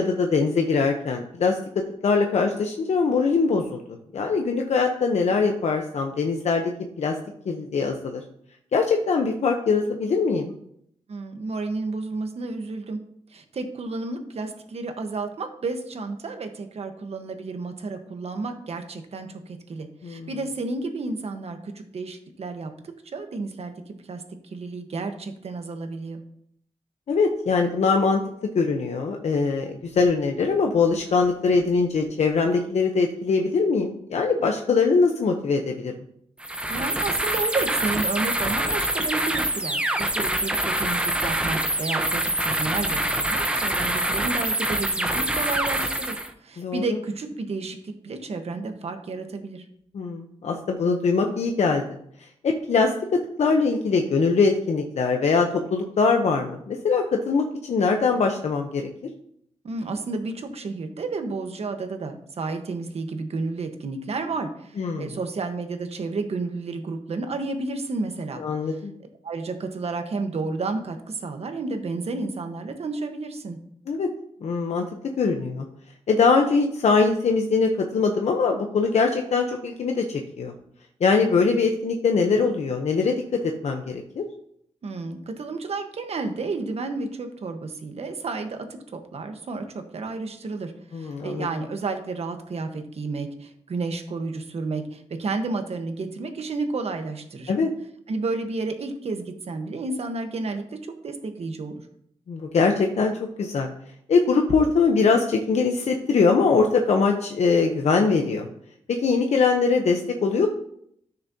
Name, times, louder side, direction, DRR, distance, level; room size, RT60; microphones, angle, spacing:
voice 1, 0.0-1.6 2.0-6.7 7.0-7.2 7.5-8.2 8.7-10.5 20.0-20.3 27.1-28.2 28.5-35.9 46.6-46.8 49.9-51.8 52.4-58.8 64.8-65.1 68.4-68.9 73.9-74.1 74.4-74.8 75.2-75.7 76.1-80.5 81.0-83.2 83.6-84.2 90.9-91.5 97.5-97.7 102.3-103.1 103.4-103.7 104.1-108.5 108.9-110.5, left 4 dB, 75° left, 3 dB, 0.9 m, -22 dB
voice 2, 11.1-13.0 13.3-22.7 23.1-23.7 24.1-26.2 36.7-49.6 59.6-68.4 69.2-73.6 84.8-88.7 88.9-97.5 98.1-100.8 101.0-101.8, right 3 dB, 65° right, 6 dB, 1.3 m, -31 dB
sound 1, 36.4-46.3, right 1 dB, 10° right, 0.9 m, -25 dB
13.0 x 6.7 x 2.9 m, 0.70 s
wide cardioid pair, 95°, 12 cm